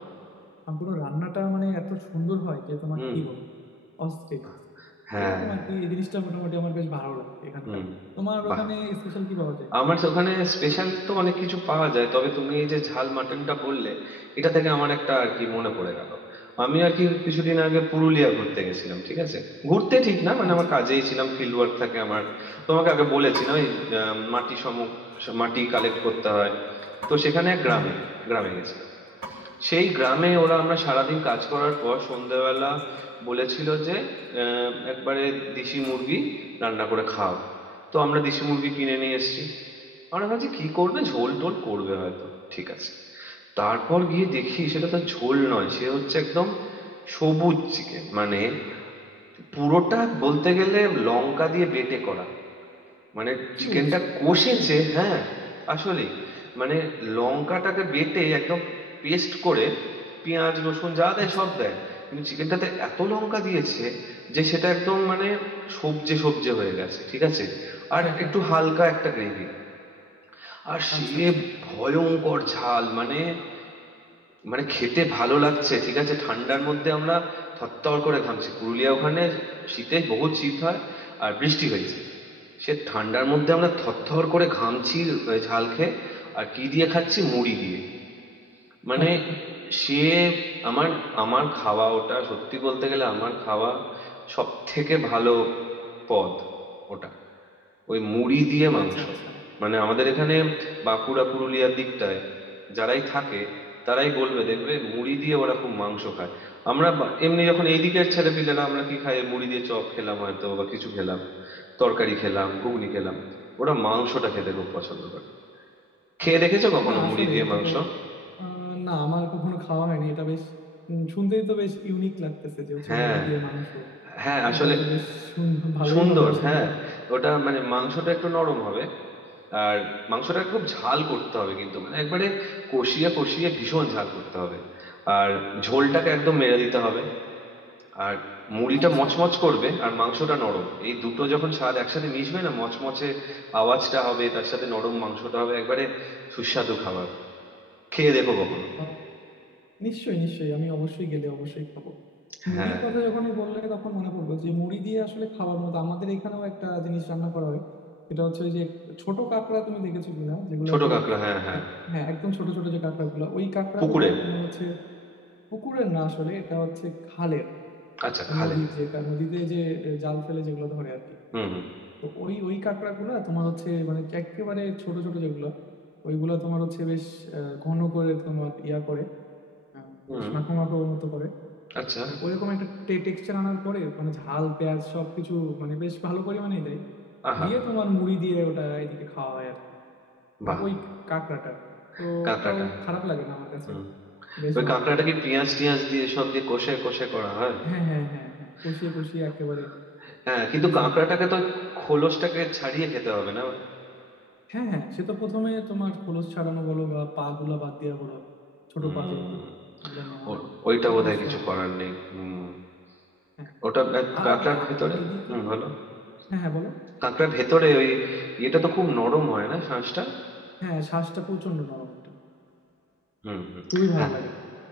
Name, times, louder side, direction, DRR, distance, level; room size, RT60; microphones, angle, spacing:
voice 1, 0.7-3.4 4.0-4.4 5.1-7.7 8.2-9.7 20.4-20.5 27.7-28.0 53.6-53.9 54.3-54.7 68.0-68.3 70.9-71.2 89.0-89.1 98.7-99.4 116.8-117.8 118.4-120.5 120.9-122.3 122.6-123.9 124.5-126.7 138.7-139.1 148.8-149.0 149.8-151.9 152.5-157.6 158.1-158.7 159.1-161.0 161.9-164.8 165.5-167.4 168.3-171.0 172.0-175.5 176.0-179.1 179.7-181.3 182.1-186.8 187.4-189.5 190.4-190.8 191.1-191.6 192.0-193.8 194.4-195.0 197.6-199.7 200.6-200.9 204.5-208.2 208.8-209.4 209.8-210.5 210.9-211.6 213.4-213.5 214.1-214.7 215.0-215.5 216.3-216.7 220.6-222.2 223.7-224.3, left 1 dB, 50° left, 5 dB, 0.9 m, -28 dB
voice 2, 5.1-5.5 7.7-7.9 8.5-8.6 9.7-26.5 27.1-28.0 28.2-28.7 29.3-36.3 36.6-37.4 37.9-39.5 40.1-48.8 49.5-52.3 53.1-55.3 55.7-58.6 59.0-59.8 60.2-69.5 70.4-73.4 74.4-82.0 82.6-87.8 88.9-89.2 89.6-95.5 96.1-96.3 96.9-97.1 97.9-99.1 99.6-102.2 102.7-103.5 103.9-113.2 113.6-115.2 116.2-117.9 122.9-123.3 124.0-124.8 125.8-128.9 129.5-137.1 137.9-138.2 138.5-147.1 147.9-148.7 152.4-152.8 160.7-161.6 163.9-164.2 168.0-168.6 171.3-171.7 180.1-180.4 181.7-182.1 187.2-187.5 190.4-190.6 191.9-192.7 193.7-193.9 194.3-197.6 198.6-198.8 200.0-201.5 201.7-203.6 208.8-209.5 209.8-212.6 213.6-215.0 215.3-215.7 217.0-220.1 223.2-223.6 224.0-224.1, right 1 dB, 10° right, 0 dB, 1.1 m, -24 dB
sound 1, 19.1-19.4 19.9-20.2 20.5-20.6 20.9-21.3 22.1-22.6 23.3-23.7 25.0-26.0 26.3-26.4 26.7-27.1 27.4-28.8 29.1-29.3 29.8-30.1 30.4-33.2 34.1-34.3 34.6-36.1 36.8-37.1, right 1 dB, 65° right, 3.0 m, -41 dB
24.5 x 15.5 x 2.3 m, 2.9 s
head